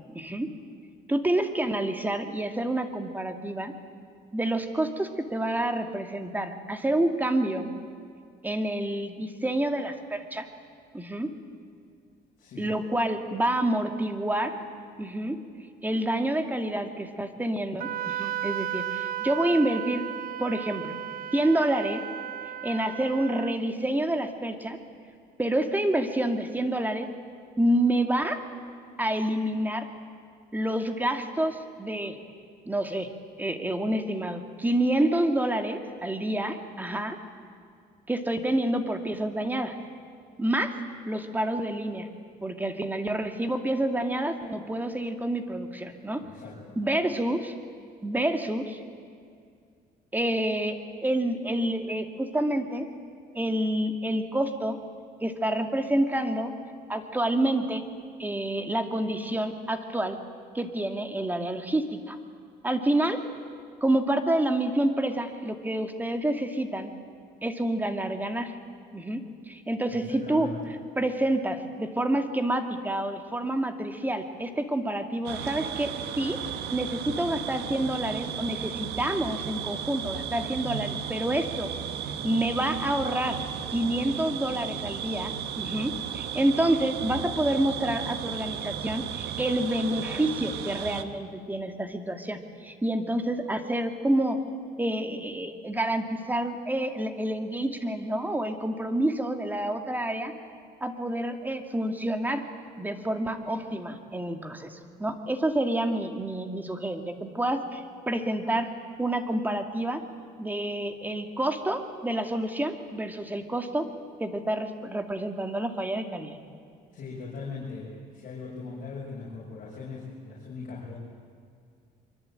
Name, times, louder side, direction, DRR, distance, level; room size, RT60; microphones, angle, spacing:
voice 1, 0.1-0.5 1.1-3.7 4.3-7.7 8.4-10.5 10.9-11.3 12.6-14.6 15.0-15.4 15.8-20.1 20.4-20.9 21.3-22.0 22.6-24.8 25.4-27.1 27.6-28.4 29.0-29.9 30.5-32.2 32.7-33.1 33.4-37.2 38.1-39.7 40.4-40.7 41.1-42.1 42.4-46.2 46.8-47.5 48.0-48.8 50.1-50.8 51.0-52.9 53.3-54.8 55.2-56.5 56.9-57.8 58.2-60.2 60.5-62.2 62.6-63.2 63.8-66.9 67.4-68.5 68.9-70.5 71.0-76.4 76.7-81.7 82.2-83.4 83.7-94.4 94.8-100.3 100.8-102.4 102.8-108.7 109.0-110.0 110.4-113.9 114.2-116.4, right 1 dB, 10° right, 6 dB, 2.3 m, -28 dB
voice 2, 12.4-12.7 46.3-46.8 69.9-70.6 116.9-120.9, left 4 dB, 50° left, -5 dB, 6.8 m, -40 dB
Wind instrument woodwind instrument, 17.8-23.6, right 10 dB, 60° right, 0.6 m, -34 dB
sound 1, 75.2-91.0, right 9 dB, 80° right, 1.6 m, -35 dB
24.5 x 24.0 x 8.9 m, 2.2 s
cardioid pair, 110°, 17 cm